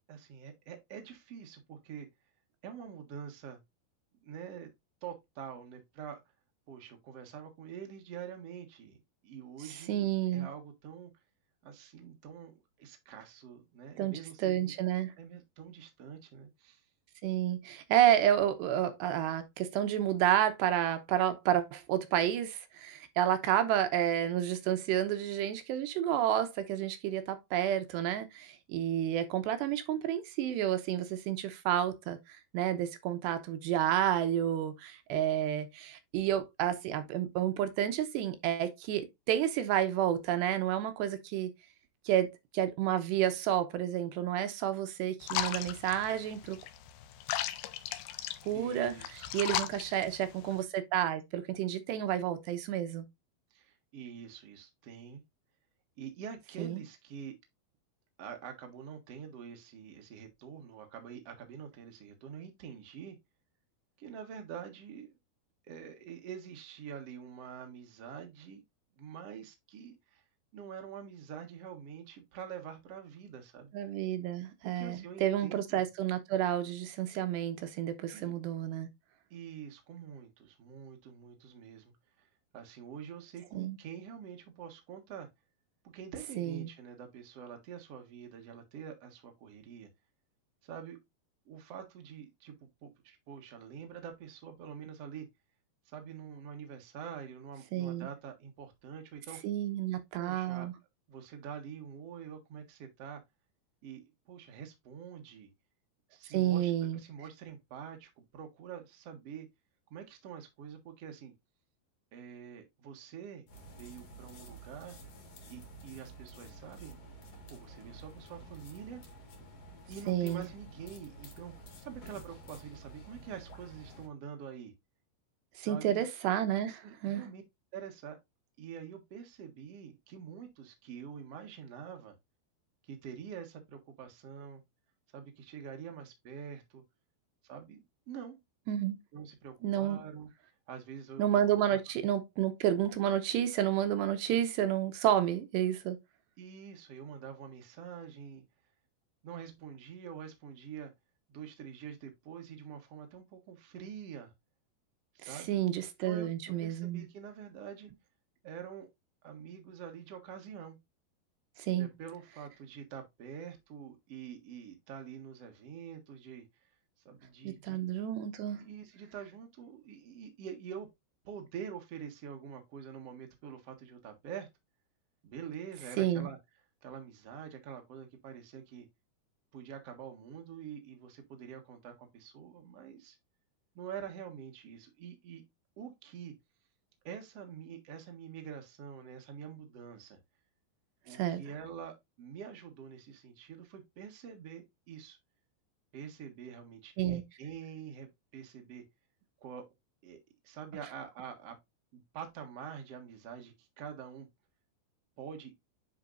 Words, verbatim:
Assim, é é é difícil, porque é uma mudança, né, total, né, pra poxa, eu conversava com ele diariamente, e hoje é Sim. algo tão, assim, tão escasso, né, Tão mesmo sendo distante, né. é mesmo tão distante, né. Sim. É, eu o a a questão de mudar para para para outro país, ela acaba, eh, nos distanciando de gente que a gente gosta, que a gente queria estar perto, né. E é completamente compreensível, assim, você sentir falta, né, desse contato diário, eh, e eu assim, a o importante, assim, é que tem esse vai e volta, né, não é uma coisa que que é que é uma via só, por exemplo, não é só você que manda mensagem, procura e eles Isso. nunca che checam como você tá. Pelo que eu entendi, tem um vai e volta, é isso mesmo? Isso, isso, tem. E e Sim. aqueles que a acabou não tendo esse esse retorno, acabei acabei não tendo esse retorno, eu entendi que na verdade, eh, e existia ali uma amizade, mas que não era uma amizade realmente pra levar pra vida, sabe. Pra vida, Porque, é. assim, eu Teve um entendo processo natural de distanciamento, assim, depois que você E mudou, né. isso, com muitos, muitos, muitos mesmo. Assim, hoje eu sei com Sim. quem realmente eu posso contar, porque Sim. independente, né, da pessoa ela ter a sua vida, de ela ter a sua correria, sabe, o fato de, tipo, po poxa, lembra da pessoa pelo menos ali, sabe, no no aniversário, numa numa Sim. data importante, ou então, Sim, poxa, Natal. você dá ali um "oi, ó, como é que você tá?", e, poxa, responde, se mostra Sim. se mostra empático, procura saber como é que estão as coisas, porque, assim, eh, você veio pra um lugar e e as pessoas sabem, pô, você veio só com sua família e não tem mais Sim. ninguém, então, sabe aquela preocupação de saber como é que as coisas estão andando aí, Se sabe, interessar, né. e É. realmente interessar. E aí eu percebi que muitos que eu imaginava que teria essa preocupação, sabe, que chegaria mais perto, sabe, não, Uhum. não se Não preocuparam, às vezes eu não eu manda uma mandava noti não não pergunta uma notícia, não manda uma notícia, não some, é isso? Isso, aí eu mandava uma mensagem, não respondia ou respondia dois, três dias depois e de uma forma até um pouco fria, sabe. Sim, Então eu distante eu percebi mesmo. que na verdade eram amigos ali de ocasião, né, Sim. pelo fato de estar perto e e estar ali nos eventos, de sabe, De de estar de junto. isso, de estar junto e e e eu poder oferecer alguma coisa no momento pelo fato de eu estar perto, beleza, era Sim. aquela aquela amizade, aquela coisa que parecia que podia acabar o mundo e e você poderia contar com a pessoa, mas não era realmente isso. E e o que essa mi essa minha imigração, né, essa minha mudança, o que Certo. ela me ajudou nesse sentido foi perceber isso, perceber realmente quem é Sim. quem, re perceber qual eh, sabe, a a a a o patamar de amizade que cada um pode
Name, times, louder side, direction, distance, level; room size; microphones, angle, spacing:
voice 1, 0.1-2.1 2.6-3.6 4.2-4.7 5.0-6.2 6.7-11.1 11.6-14.7 15.2-16.8 48.5-49.3 53.5-55.2 56.0-57.3 58.2-63.2 64.0-65.2 65.7-68.6 69.0-70.2 70.5-73.7 74.6-75.8 78.1-78.3 79.3-81.9 82.2-82.3 82.5-85.3 85.8-89.9 90.6-91.0 91.4-95.3 95.8-99.4 100.2-100.7 101.1-103.2 103.8-105.5 106.1-109.5 109.9-111.3 112.1-115.0 115.5-117.0 117.5-119.0 119.9-121.6 121.8-124.7 125.6-126.0 126.8-127.4 127.7-128.2 128.6-132.1 132.8-134.6 135.1-136.8 137.4-138.4 139.1-140.3 140.7-141.8 146.4-148.4 149.2-150.9 151.3-154.3 155.1-155.7 156.0-157.9 158.4-158.9 159.2-160.8 161.8-166.4 167.0-167.8 168.6-170.9 171.2-174.5 175.2-176.4 176.8-178.9 179.5-183.2 183.7-185.4 185.8-186.3 187.0-190.2 191.0-195.2 195.9-198.8 199.4-199.6 200.0-200.2 200.4-201.6 201.9-204.3 205.2-205.5, right 8 dB, 65° right, 1.6 m, -46 dB
voice 2, 9.9-10.5 14.0-15.1 17.2-41.5 42.1-46.6 48.4-48.9 49.3-53.1 56.6-56.8 73.7-78.9 83.5-83.8 86.4-86.7 97.7-98.1 99.4-100.7 106.3-107.0 120.1-120.5 125.6-127.2 138.7-139.0 139.6-140.0 141.2-146.0 155.2-157.1 161.6-161.9 167.4-168.6 176.0-176.3 191.1-191.4 197.0-197.2, right 11 dB, 80° right, 2.9 m, -30 dB
sound 1, 45.2-50.6, left 12 dB, 80° left, 2.2 m, -37 dB
sound 2, 113.5-124.1, right 1 dB, 50° left, 2.0 m, -51 dB
9.9 x 4.5 x 2.5 m
omnidirectional pair, 5.2 m